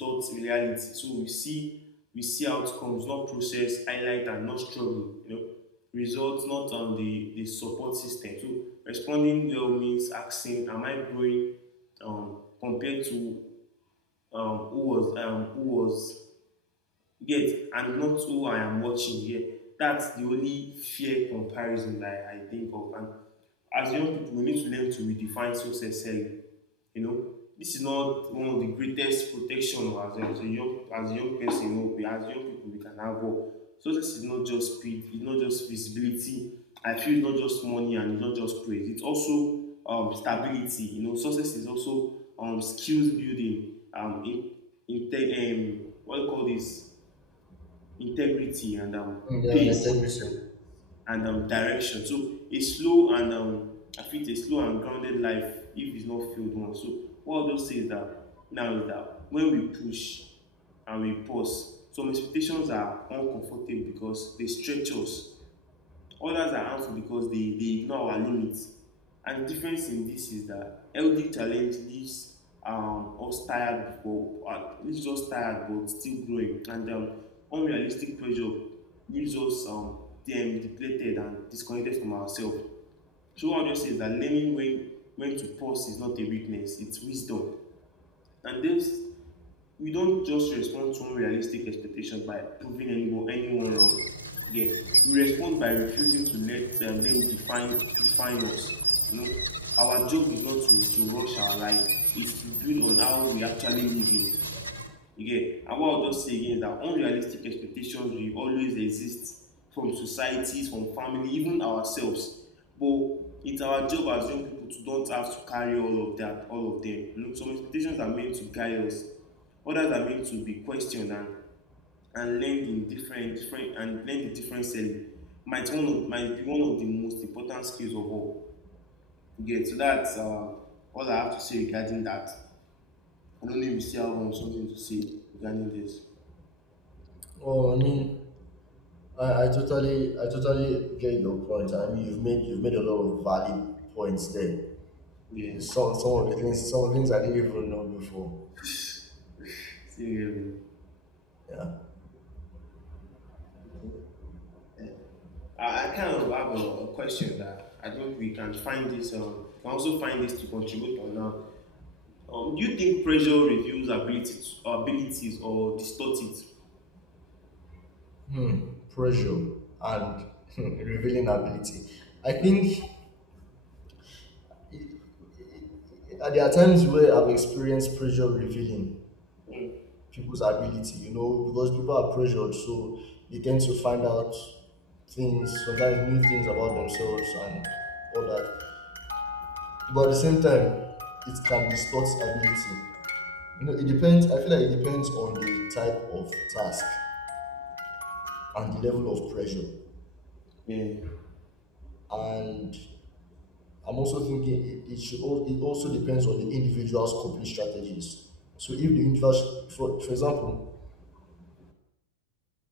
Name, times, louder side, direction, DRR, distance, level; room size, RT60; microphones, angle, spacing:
voice 1, 0.0-1.7 2.1-5.4 5.9-11.5 12.0-12.4 12.6-13.4 14.3-16.1 17.2-19.4 19.8-23.1 23.7-26.3 26.9-27.2 27.6-33.4 33.8-36.4 36.8-39.5 39.8-42.1 42.4-43.6 43.9-44.4 44.9-46.8 48.0-49.2 49.5-49.9 51.1-53.7 53.9-57.0 57.3-58.1 58.5-60.2 60.9-61.7 61.9-65.2 66.2-68.7 69.2-72.3 72.6-77.1 77.5-78.6 79.1-79.9 80.3-82.6 83.4-84.8 85.2-87.5 88.4-89.0 89.8-94.0 94.5-94.7 95.0-98.7 99.1-99.4 99.8-101.9 102.1-104.3 105.2-109.3 109.7-112.3 112.8-113.2 113.4-119.0 119.6-121.3 122.1-125.0 125.5-128.3 129.4-130.5 130.9-132.4 133.4-135.1 135.4-136.0 145.3-145.8 148.6-149.0 149.4-150.5 153.8-153.9 154.8-155.0 155.6-161.4 162.3-166.5 172.4-172.6 179.5-179.7 193.8-194.0 200.7-201.0, left 1 dB, 30° left, 7 dB, 6.6 m, -30 dB
voice 2, 49.3-50.3 137.4-138.1 139.1-143.6 143.9-144.6 145.4-148.3 151.5-151.7 153.5-154.4 168.3-168.6 169.0-169.5 169.8-170.2 170.5-172.9 174.0-174.3 174.7-174.9 175.4-175.7 176.1-178.9 180.1-184.5 185.2-187.6 188.1-188.5 189.9-190.7 191.2-192.8 193.6-196.8 198.5-199.7 202.1-202.9 203.8-208.1 208.6-210.6, left 1 dB, 10° left, 4 dB, 6.0 m, -26 dB
sound 1, 93.6-104.9, right 1 dB, 85° left, 3.3 m, -27 dB
sound 2, 185.4-193.9 194.8-198.5, left 3 dB, 80° right, 4.6 m, -34 dB
27.5 x 16.5 x 7.0 m, 0.81 s
figure-of-eight pair, 90°, 0 cm